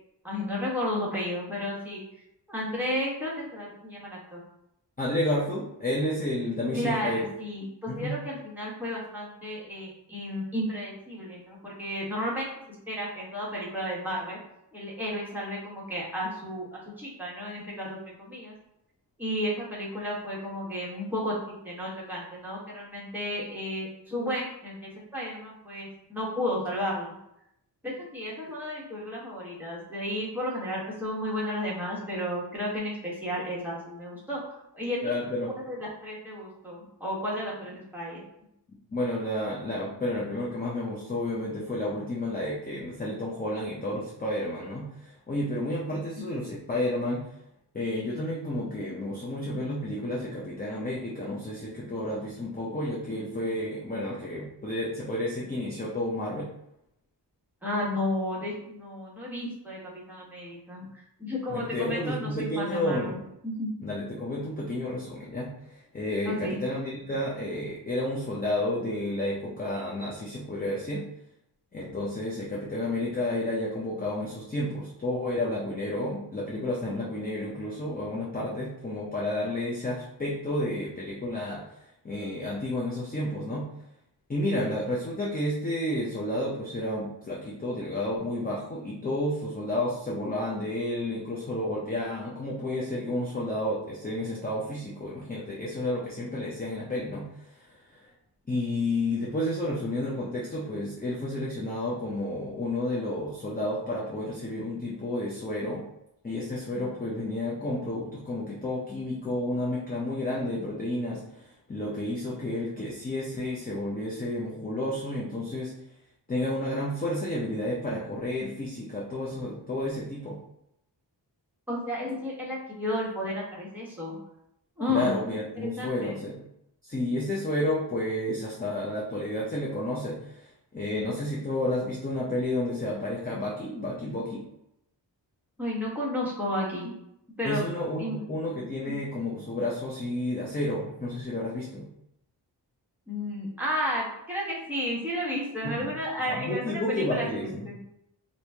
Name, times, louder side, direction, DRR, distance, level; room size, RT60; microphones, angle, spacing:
voice 1, 0.2-2.0 2.5-4.4 6.7-14.4 14.7-18.5 19.2-27.1 27.8-34.4 34.7-35.1 35.7-38.2 57.6-60.9 61.2-63.1 63.4-63.7 66.2-66.6 121.7-124.1 124.8-125.1 125.6-126.2 135.6-136.9 137.4-137.6 138.0-138.2 138.8-138.9 143.1-147.7, left 1 dB, 5° right, -6 dB, 1.1 m, -32 dB
voice 2, 5.0-7.2 7.9-8.1 35.0-35.5 38.9-47.3 47.7-56.5 61.5-63.2 63.8-71.0 71.7-81.6 82.0-83.6 84.3-98.0 98.5-105.8 106.2-115.7 116.3-120.4 124.9-126.4 126.8-134.4 137.4-141.9 145.6-145.9 146.3-147.6, left 1 dB, 20° left, -4 dB, 0.5 m, -31 dB
2.9 x 2.7 x 3.3 m, 0.80 s
wide cardioid pair, 110°, 44 cm